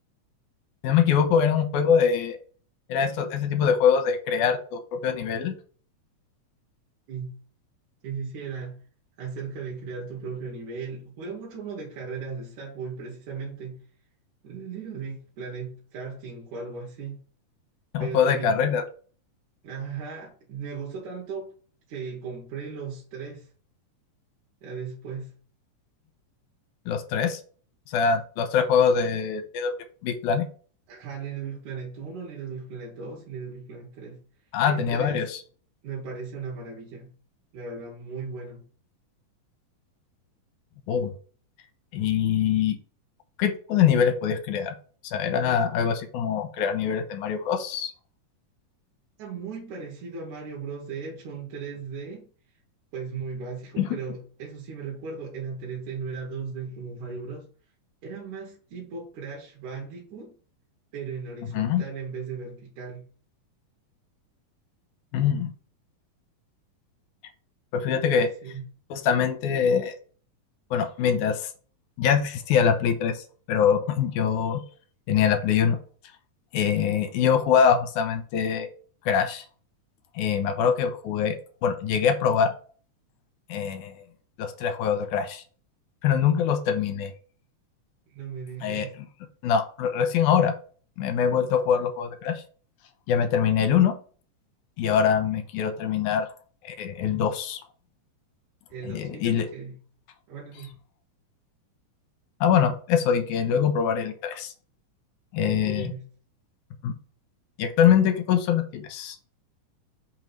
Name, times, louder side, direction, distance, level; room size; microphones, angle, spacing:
voice 1, 0.8-2.4 2.9-5.5 17.9-18.8 26.9-27.4 27.9-29.7 30.0-30.5 34.5-35.4 40.9-41.1 41.9-42.8 43.4-44.8 45.0-47.9 53.8-54.0 61.5-61.8 65.1-65.5 67.7-68.3 68.9-69.9 70.7-71.5 72.0-74.6 75.1-75.8 76.5-78.7 79.1-79.5 80.2-81.4 81.6-82.5 83.5-84.0 84.4-85.4 86.0-87.1 88.6-88.9 89.4-90.5 91.0-92.4 93.1-93.9 94.8-96.3 96.6-97.6 98.8-99.5 102.4-104.5 105.3-105.9 106.8-106.9 107.6-109.2, left 7 dB, 80° left, 2.1 m, -23 dB
voice 2, 7.1-7.4 8.0-8.9 9.2-13.9 14.4-17.2 18.0-18.7 19.6-21.5 21.9-23.5 24.6-25.4 30.9-34.3 34.7-35.2 35.8-37.2 37.5-38.7 49.2-52.3 52.9-57.5 58.0-60.3 60.9-63.1 68.1-68.7 88.1-89.0 98.7-99.8 100.3-100.8 105.4-106.2, right 5 dB, 70° right, 2.5 m, -37 dB
5.8 x 3.1 x 5.2 m
omnidirectional pair, 3.7 m